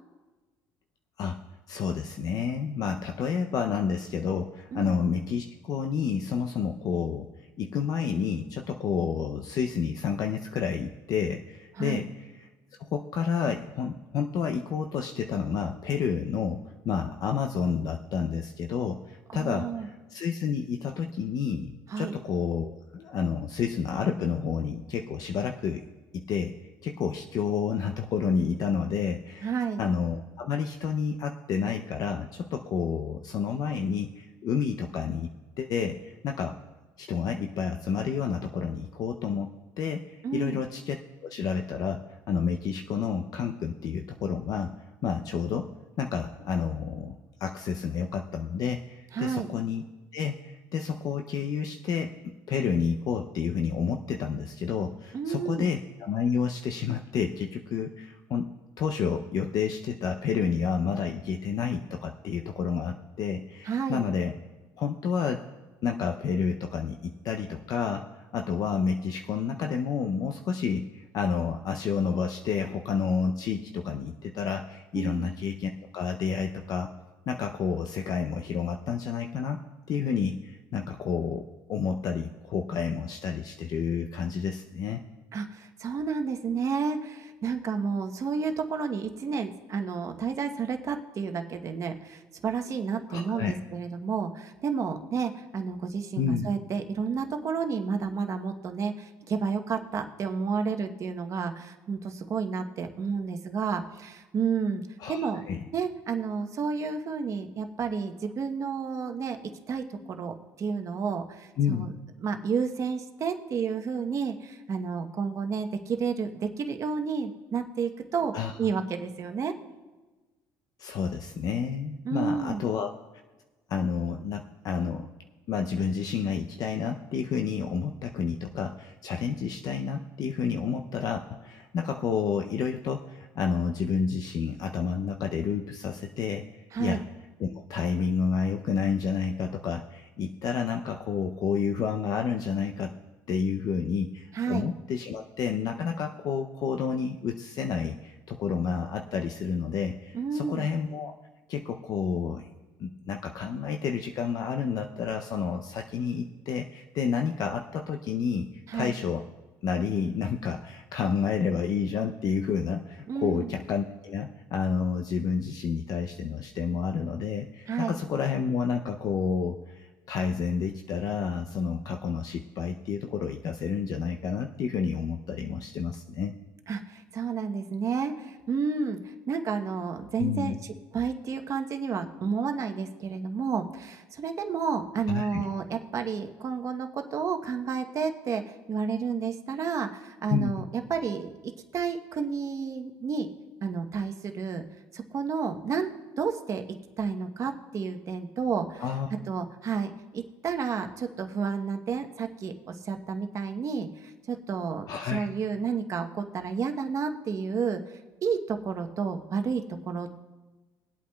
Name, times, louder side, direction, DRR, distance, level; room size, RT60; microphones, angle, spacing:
voice 1, 1.7-7.3 7.6-12.5 12.8-16.6 16.8-25.8 26.3-26.5 26.8-29.5 29.8-35.3 35.6-36.6 37.0-44.7 45.0-45.7 46.0-47.1 47.4-49.8 50.1-52.1 52.5-58.5 58.8-64.3 64.8-65.4 65.8-68.1 68.3-76.9 77.3-79.6 79.9-85.0 93.1-93.6 96.2-96.5 105.0-105.6 111.6-111.9 118.3-118.5 120.8-122.9 123.7-125.1 125.5-137.0 137.4-142.9 143.3-151.1 151.5-152.5 152.8-159.2 159.6-176.3 180.2-180.6 185.1-185.4 190.3-190.7 198.8-199.1 204.9-205.3, left 6 dB, 55° left, 5 dB, 0.5 m, -30 dB
voice 2, 19.3-19.9 21.9-22.1 29.4-29.8 40.2-40.6 49.1-49.5 55.1-55.7 63.6-64.0 74.9-75.3 85.3-104.8 105.1-105.4 105.7-109.4 109.7-111.9 112.2-119.6 122.0-122.6 136.7-137.0 144.3-144.7 150.1-150.7 158.7-158.9 163.1-163.5 167.7-167.9 176.7-180.5 180.9-191.3 191.7-193.3 193.6-194.6 194.9-196.6 197.0-198.8 199.3-210.2, right 5 dB, 45° right, 6 dB, 0.9 m, -31 dB
21.5 x 8.3 x 2.3 m, 1.2 s
cardioid pair, 105°, 7 cm